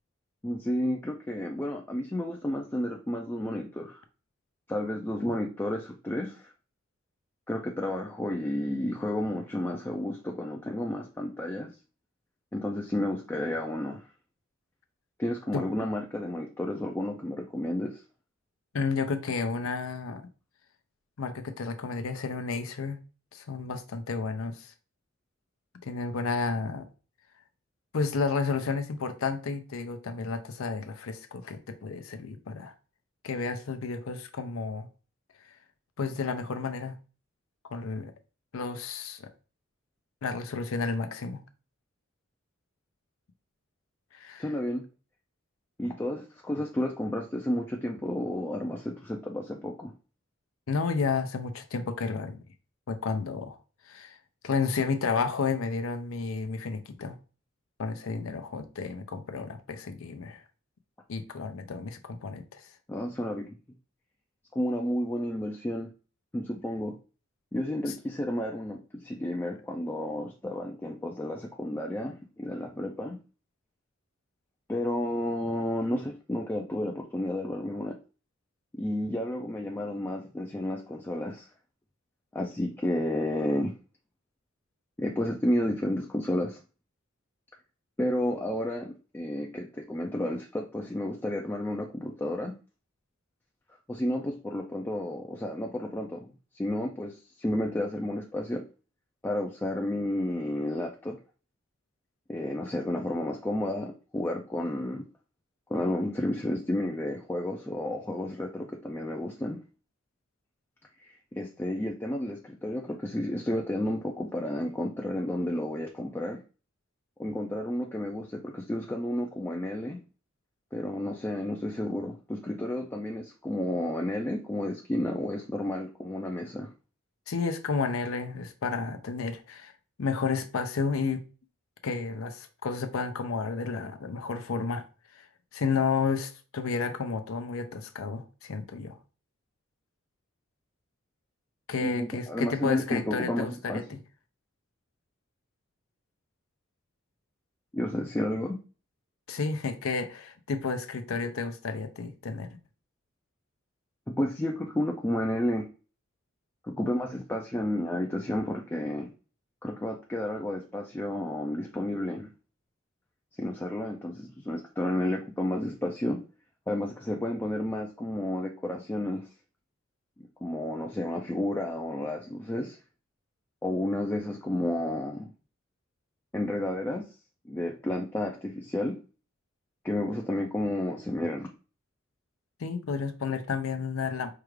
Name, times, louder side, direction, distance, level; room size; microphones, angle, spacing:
voice 1, 0.4-4.0 4.7-6.5 7.5-11.7 12.5-14.0 15.2-18.0 44.4-44.8 45.8-49.9 62.9-63.5 64.5-65.9 66.3-67.0 67.5-73.2 74.7-78.0 78.7-81.5 82.3-83.7 85.0-86.6 88.0-92.5 93.9-98.6 99.2-101.2 102.3-105.0 105.7-109.6 111.0-116.4 117.2-120.0 120.7-126.7 141.8-143.8 147.7-148.6 154.1-155.7 156.6-159.1 159.6-162.3 163.3-166.2 166.7-169.3 170.2-172.8 173.6-175.3 176.3-177.1 177.4-179.0 179.8-181.5, left 1 dB, 10° left, 0.3 m, -31 dB
voice 2, 18.7-20.2 21.2-23.0 23.3-24.7 25.8-26.9 27.9-32.7 33.2-34.9 35.5-35.6 36.0-37.0 37.7-38.1 38.5-39.3 40.2-41.4 44.1-44.5 50.7-52.4 52.9-53.6 53.9-54.2 54.4-57.2 57.8-60.4 61.1-62.7 127.3-129.7 130.0-131.2 131.8-134.9 135.1-135.3 135.5-139.0 141.7-144.0 149.3-152.6 182.6-184.3, left 4 dB, 85° left, 0.5 m, -31 dB
4.7 x 2.4 x 3.1 m
head